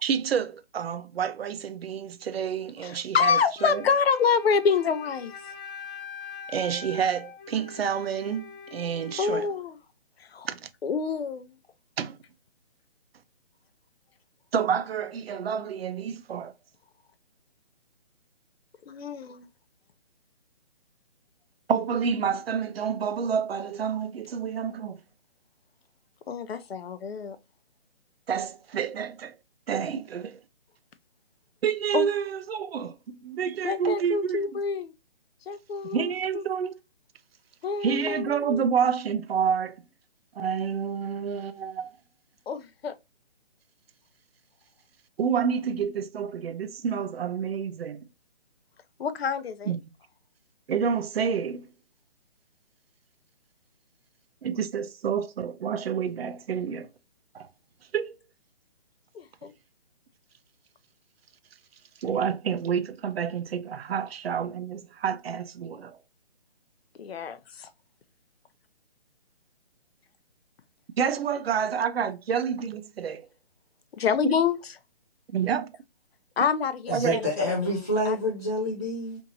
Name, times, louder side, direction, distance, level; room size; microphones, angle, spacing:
voice 1, 0.0-3.8 6.5-8.5 8.7-9.5 10.4-10.7 12.0-12.2 14.5-16.5 21.7-25.0 28.3-29.3 29.7-30.4 31.6-34.4 35.8-36.7 37.8-39.8 40.4-41.9 45.2-48.0 49.7-49.8 50.7-51.7 54.4-56.9 57.3-57.5 57.9-58.2 62.0-66.0 71.0-73.3 74.2-74.4 75.3-75.7 76.9-77.2, right 7 dB, 70° right, 0.5 m, -28 dB
voice 2, 2.8-5.3 9.2-9.8 10.2-10.5 10.8-11.5 18.9-19.5 26.3-27.4 31.9-32.1 33.6-34.9 35.5-36.4 37.6-38.7 42.5-42.9 49.0-49.7 59.1-59.5 67.0-67.7 73.9-74.6 76.4-77.8 78.1-78.2, left 6 dB, 75° left, 0.6 m, -27 dB
Wind instrument woodwind instrument, 3.5-9.4, left 6 dB, 55° left, 1.0 m, -43 dB
voice 3, 76.9-79.2, left 1 dB, 20° left, 0.3 m, -28 dB
2.8 x 2.6 x 2.5 m
hypercardioid pair, 160°, 31 cm